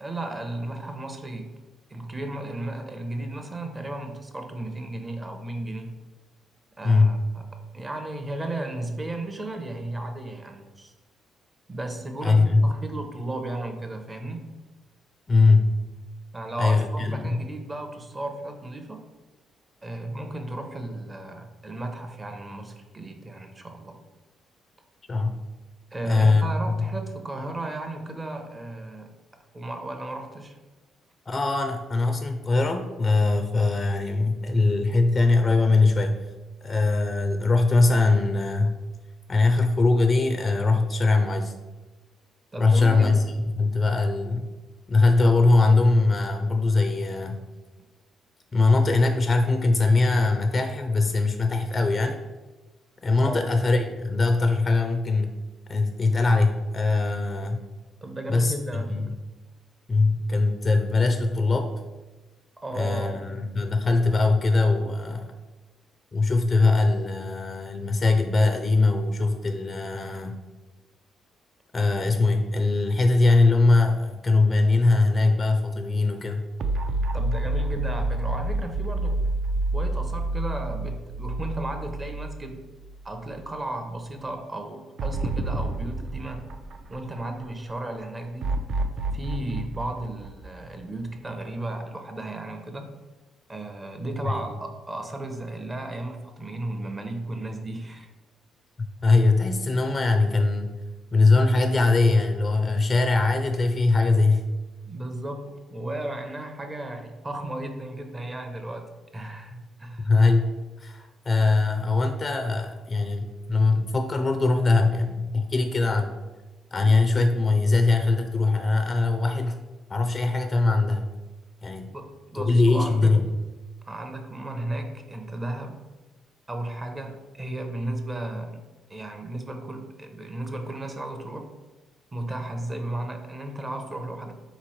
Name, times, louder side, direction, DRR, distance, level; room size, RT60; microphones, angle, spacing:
voice 1, 0.0-1.5 1.9-5.9 6.8-7.4 7.7-10.9 11.7-14.5 16.3-19.0 19.8-24.0 25.9-29.1 29.5-30.6 42.5-43.2 53.3-53.5 58.0-59.0 62.6-63.2 77.1-79.2 79.7-82.6 83.0-86.4 86.9-88.5 89.1-92.9 93.5-98.1 104.8-110.1 121.9-123.1 123.9-125.8 126.5-128.6 128.9-131.5 132.1-134.3, right 1 dB, 25° right, 5 dB, 0.7 m, -34 dB
voice 2, 6.8-7.2 12.2-12.7 15.3-15.8 16.6-17.4 25.1-25.4 26.0-26.9 31.3-36.2 36.6-38.8 39.3-41.5 42.6-43.3 43.5-44.5 44.9-47.4 48.5-52.2 53.0-55.3 55.7-57.6 58.3-59.1 59.9-61.8 62.7-65.3 66.1-70.4 71.7-76.5 94.3-94.4 98.8-100.8 101.1-104.5 110.0-110.5 110.8-116.1 116.7-119.6 119.9-121.1 121.6-121.9 122.3-123.2, left 3 dB, 35° left, 6 dB, 0.4 m, -21 dB
sound 1, 76.6-82.9 83.3-83.4 85.0-87.5 88.4-91.2, right 2 dB, 55° right, 0.4 m, -28 dB
4.2 x 3.0 x 4.2 m, 1.2 s
cardioid pair, 90°, 0 cm